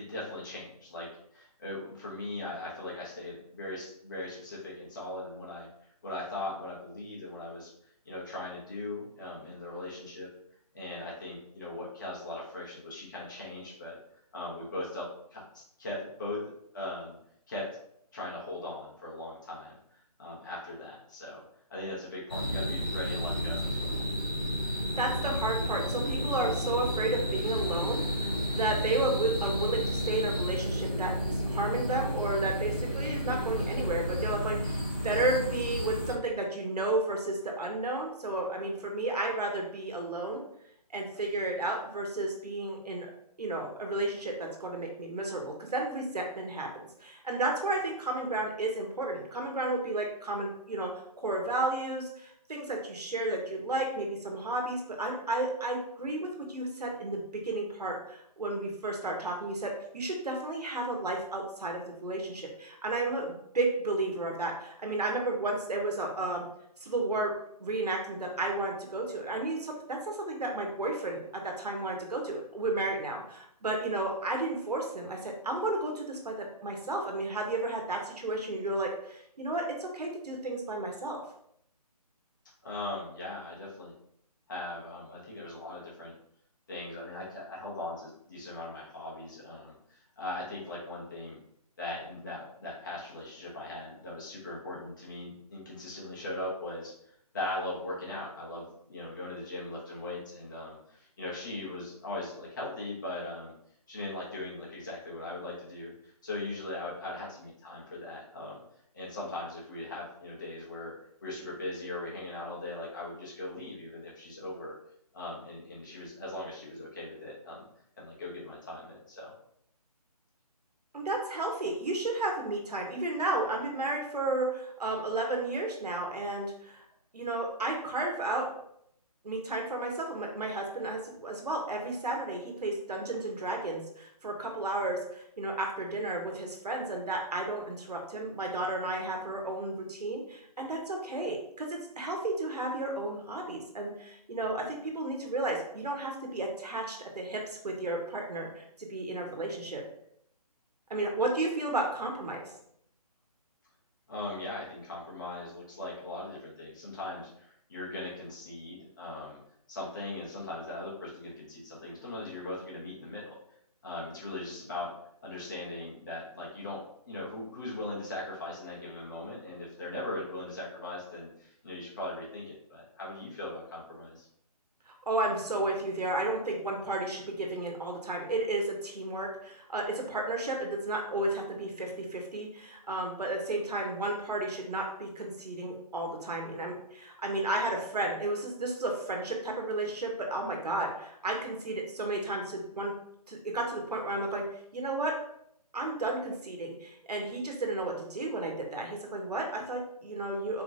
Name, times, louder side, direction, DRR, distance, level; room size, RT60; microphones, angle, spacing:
voice 1, 0.0-5.7 6.0-7.7 8.0-10.3 10.7-14.0 14.3-15.4 15.8-16.4 16.7-17.2 17.5-17.7 18.1-21.4 21.7-24.0 82.6-83.9 84.5-86.1 86.7-91.4 91.8-96.9 97.3-103.5 103.9-108.6 108.9-110.9 111.2-114.7 115.1-117.6 118.0-119.3 154.1-159.4 159.7-163.3 163.8-164.9 165.2-174.3, left 2 dB, 30° left, -5 dB, 0.9 m, -39 dB
sound 1, 22.3-36.1, equal, 15° left, 0.5 m, -32 dB
voice 2, 25.0-40.4 40.9-43.1 43.4-50.9 51.2-66.5 66.8-67.3 67.6-81.2 120.9-126.8 127.1-128.5 129.2-149.8 150.9-152.5 174.9-192.9 193.3-194.4 194.7-195.1 195.7-200.6, right 2 dB, 75° right, 2 dB, 1.3 m, -32 dB
4.3 x 3.0 x 2.7 m, 0.70 s
hypercardioid pair, 175°, 20 cm